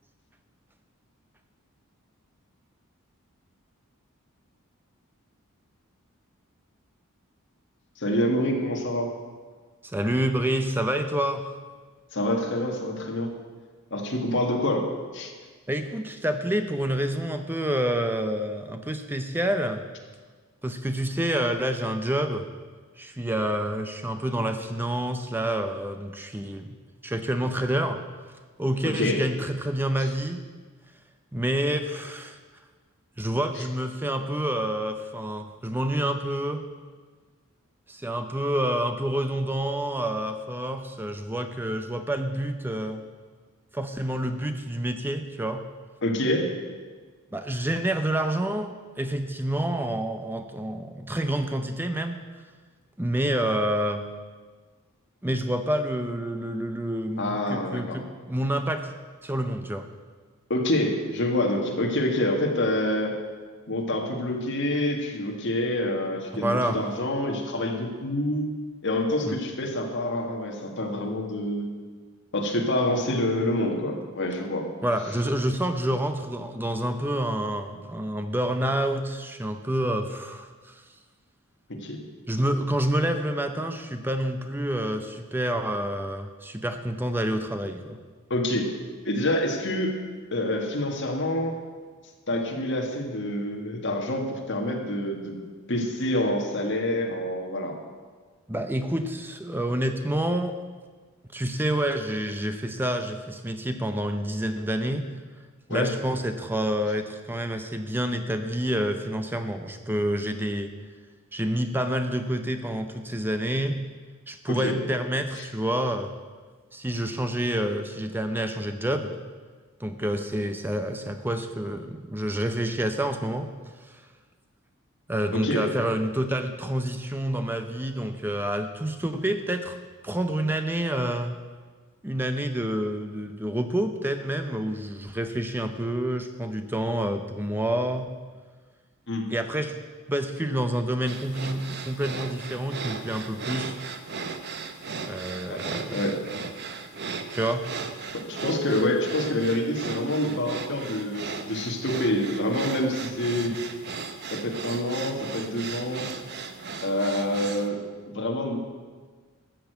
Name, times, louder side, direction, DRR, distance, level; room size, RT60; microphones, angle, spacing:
voice 1, 8.0-9.1 12.1-13.4 13.9-14.8 15.1-15.3 28.9-29.2 46.0-46.5 57.2-58.0 60.5-63.2 63.7-68.5 68.8-71.7 72.3-74.6 81.8-82.0 88.3-88.7 89.0-89.9 90.3-91.5 92.3-95.4 95.7-97.8 105.7-105.9 114.5-114.7 115.4-115.5 125.3-125.7 139.1-139.2 145.5-145.6 145.9-146.2 148.1-153.5 154.3-156.1 156.8-157.8 158.1-158.6, left 1 dB, 55° left, 1 dB, 1.9 m, -27 dB
voice 2, 9.8-11.6 15.7-19.8 20.6-22.4 23.0-26.8 27.0-28.0 28.6-30.4 31.3-32.4 33.2-36.6 37.9-43.0 43.7-45.6 47.3-52.2 53.0-54.0 55.2-58.9 59.2-59.9 66.3-66.8 69.2-69.4 74.8-80.8 82.3-88.0 98.5-100.6 101.3-105.0 105.7-110.7 111.3-113.8 114.3-116.1 116.7-119.1 119.8-123.5 123.8-124.0 125.1-129.8 130.0-131.4 132.0-138.1 139.3-139.7 140.1-143.8 145.1-146.0 147.3-147.7, right 1 dB, 10° right, 7 dB, 0.6 m, -28 dB
sound 1, 141.1-157.7, right 5 dB, 50° right, 0.9 m, -36 dB
13.5 x 6.8 x 7.9 m, 1.5 s
head